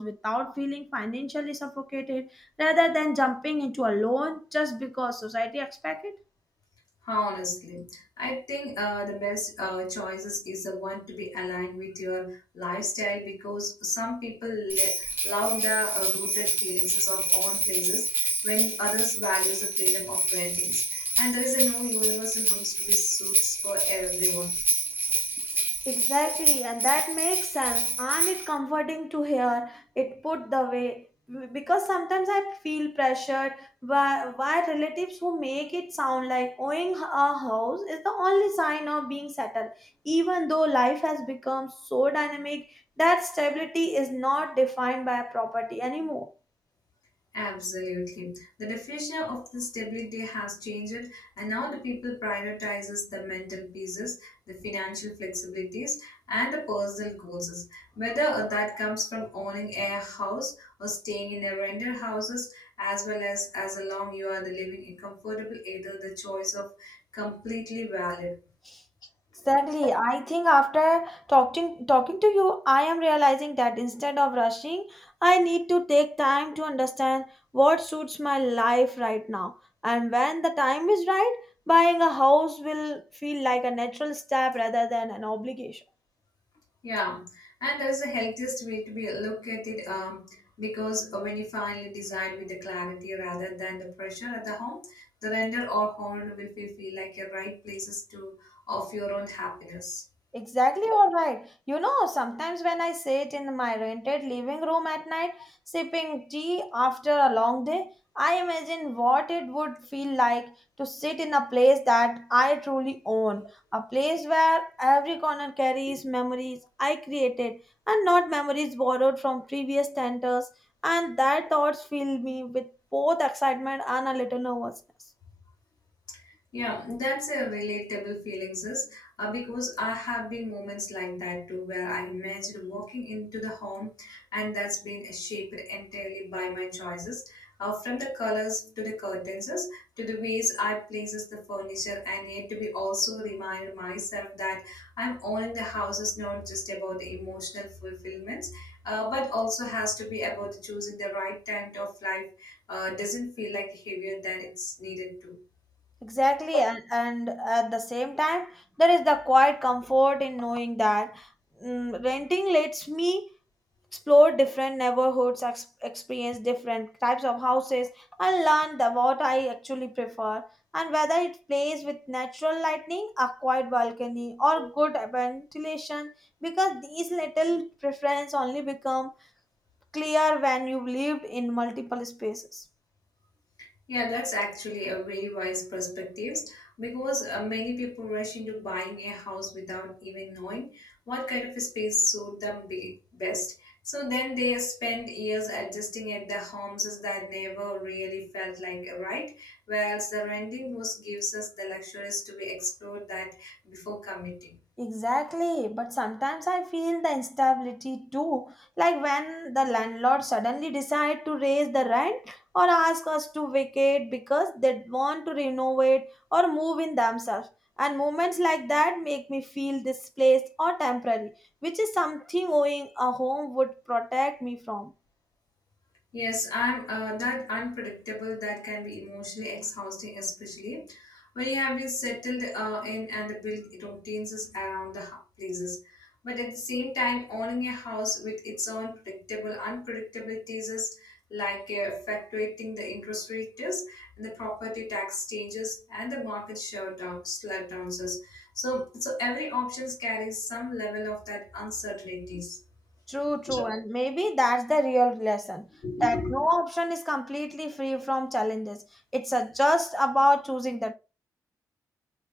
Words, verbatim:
without feeling financially suffocated rather than jumping into a loan just because society expects it? Honestly, I think uh, the best uh, choices is the one to be aligned with your lifestyle because some people le- love the uh, rooted feelings of own places when others values the freedom of rentings. And there is a no universal rules to be suits for everyone. Exactly, and that makes sense. And it comforting to hear it put the way because sometimes I feel pressured by, by relatives who make it sound like owning a house is the only sign of being settled, even though life has become so dynamic that stability is not defined by a property anymore. Absolutely. The definition of the stability has changed and now the people prioritizes the mental pieces, the financial flexibilities and the personal goals. Whether uh, that comes from owning a house or staying in a rented houses as well as as long you are the living in comfortable either the choice of completely valid. Exactly. I think after talking talking to you, I am realizing that instead of rushing, I need to take time to understand what suits my life right now. And when the time is right, buying a house will feel like a natural step rather than an obligation. Yeah, and that's the healthiest way to be look at it um, because when you finally decide with the clarity rather than the pressure at the home, the renter or home will feel, feel like a right places to of your own happiness. Exactly, all right. You know, sometimes when I sit in my rented living room at night, sipping tea after a long day, I imagine what it would feel like to sit in a place that I truly own. A place where every corner carries memories I created and not memories borrowed from previous tenants. And that thoughts fill me with both excitement and a little nervousness. Yeah, that's a relatable feeling, sis. Uh, because I have been moments like that too, where I imagined walking into the home, and that's been shaped entirely by my choices. Uh, from the colors to the curtains to the ways I places the furniture, and yet to be also remind myself that I'm owning the house is not just about the emotional fulfillments, uh, but also has to be about choosing the right time of life. Uh, doesn't feel like heavier than it's needed to. Exactly, and, and at the same time, there is the quiet comfort in knowing that mm, renting lets me explore different neighborhoods, ex- experience different types of houses, and learn the, what I actually prefer. And whether it plays with natural lighting, a quiet balcony, or good ventilation, because these little preferences only become clear when you've lived in multiple spaces. Yeah, that's actually a very wise perspective because uh, many people rush into buying a house without even knowing what kind of a space suit them be best. So then they spend years adjusting at the homes that never really felt like right, whereas the renting was gives us the luxuries to be explored that before committing. Exactly, but sometimes I feel the instability too. Like when the landlord suddenly decide to raise the rent or ask us to vacate because they want to renovate or move in themselves. And moments like that make me feel displaced or temporary, which is something owning a home would protect me from. Yes, I'm uh, that unpredictable that can be emotionally exhausting, especially when you have been settled uh, in and the built routines is around the hu- places. But at the same time, owning a house with its own predictable unpredictabilities is like uh, fluctuating the interest rates and the property tax changes and the market shutdown slowdowns. So, so every options carries some level of that uncertainties. True, true, and maybe that's the real lesson that no option is completely free from challenges. It's a just about choosing the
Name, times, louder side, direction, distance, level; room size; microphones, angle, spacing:
voice 1, 0.0-2.3 2.6-6.1 25.9-39.7 40.1-42.6 43.0-46.3 69.5-79.5 79.8-85.8 100.3-105.4 105.7-107.9 108.2-110.5 110.8-117.6 117.9-120.5 120.8-124.8 156.0-161.3 161.6-163.2 164.1-170.5 170.7-176.1 176.4-179.1 179.9-182.6 204.8-216.1 216.3-217.5 217.8-221.3 221.6-224.9 253.1-255.6 256.0-258.8 259.1-260.9, equal, ahead, 0.5 m, -26 dB
voice 2, 7.0-24.6 47.3-68.4 69.4-69.5 86.8-100.0 126.1-155.4 174.6-174.7 183.6-204.6 226.1-252.6 253.5-253.8 255.8-256.4, left 2 dB, 70° left, 1.9 m, -33 dB
Bell, 14.7-28.5, right 2 dB, 30° right, 0.8 m, -27 dB
3.5 x 3.2 x 2.9 m
cardioid pair, 80°, 7 cm